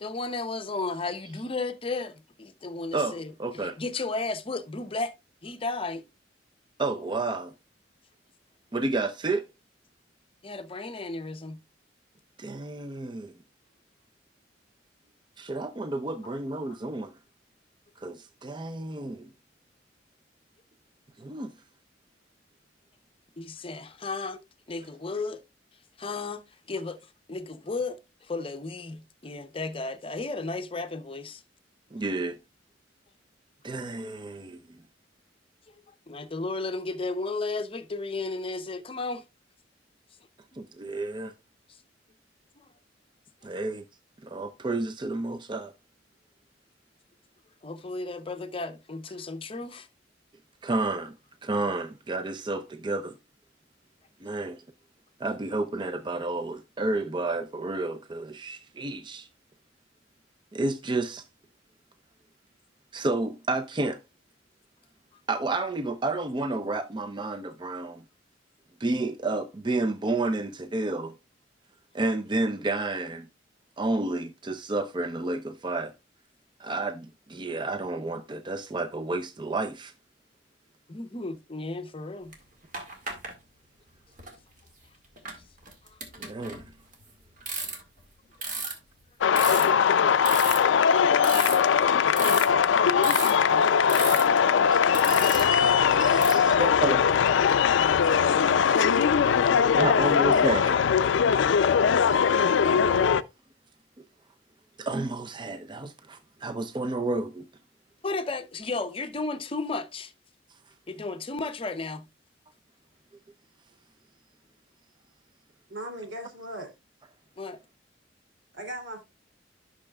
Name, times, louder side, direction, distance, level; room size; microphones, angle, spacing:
voice 1, 0.0-5.1 5.4-6.0 10.4-11.6 23.4-24.4 24.7-25.4 26.0-27.0 27.3-31.4 36.1-39.2 42.6-42.7 47.6-49.9 80.9-82.3 86.2-86.3 97.3-97.8 108.0-110.1 110.9-112.0 117.4-117.6, left 3 dB, 30° left, 0.7 m, -34 dB
voice 2, 2.9-3.8 6.8-7.5 8.7-9.4 12.4-13.3 15.4-17.1 18.0-19.3 21.2-21.5 31.9-32.4 33.6-34.6 40.6-41.3 43.4-43.8 44.2-45.7 50.6-51.1 51.4-53.1 54.2-54.6 55.2-59.3 60.5-61.2 62.9-64.0 65.3-68.0 68.8-71.2 71.9-73.3 73.8-75.9 76.6-79.9 86.2-86.6 91.0-91.3 95.1-97.1 98.1-98.2 99.8-100.8 102.1-102.2 104.8-107.5, right 2 dB, 25° right, 0.5 m, -31 dB
sound 1, 82.3-82.4 82.7-83.3 84.2-84.3 85.2-87.0 87.4-88.0 88.4-88.7 89.3-89.7 90.2-90.7 91.2-91.9 92.2-92.6 93.0-93.4 93.9-94.2 94.7-95.7 96.1-96.3, right 3 dB, 45° right, 2.0 m, -34 dB
sound 2, 89.2-103.2, left 7 dB, 85° left, 0.4 m, -21 dB
voice 3, 115.7-116.7 118.5-119.0, right 1 dB, 85° right, 3.0 m, -38 dB
12.0 x 6.2 x 2.3 m
head